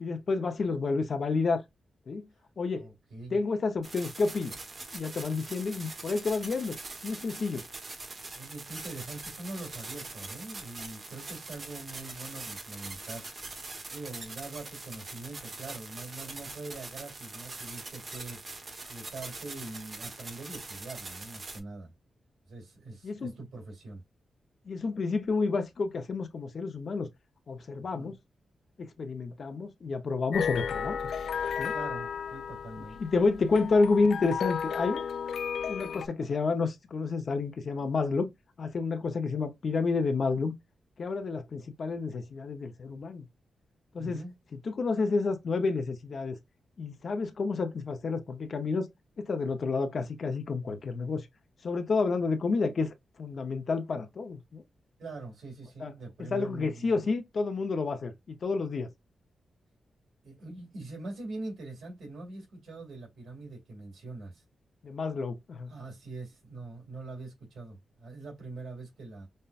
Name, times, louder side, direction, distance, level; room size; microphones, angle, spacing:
voice 1, 0.0-1.6 2.1-2.3 2.6-2.9 3.3-4.6 4.9-6.8 7.0-7.6 23.0-23.3 24.7-27.1 27.5-28.1 28.8-31.0 31.6-31.7 33.0-35.0 35.7-38.3 38.6-40.5 41.0-43.2 43.9-44.2 44.7-46.4 46.8-48.9 49.2-51.3 51.6-54.6 55.8-55.9 56.3-58.9 64.8-65.7, left 4 dB, 45° left, 0.6 m, -30 dB
voice 2, 2.7-3.4 8.3-13.3 13.7-21.9 22.5-24.0 27.8-28.2 31.7-33.0 43.9-44.3 55.0-57.1 60.2-64.4 65.7-69.3, right 2 dB, 90° right, 2.2 m, -43 dB
sound 1, 3.8-21.6, right 3 dB, 35° right, 1.0 m, -43 dB
sound 2, 30.3-36.1, left 7 dB, 75° left, 0.3 m, -34 dB
5.4 x 2.1 x 2.4 m
wide cardioid pair, 155°, 0 cm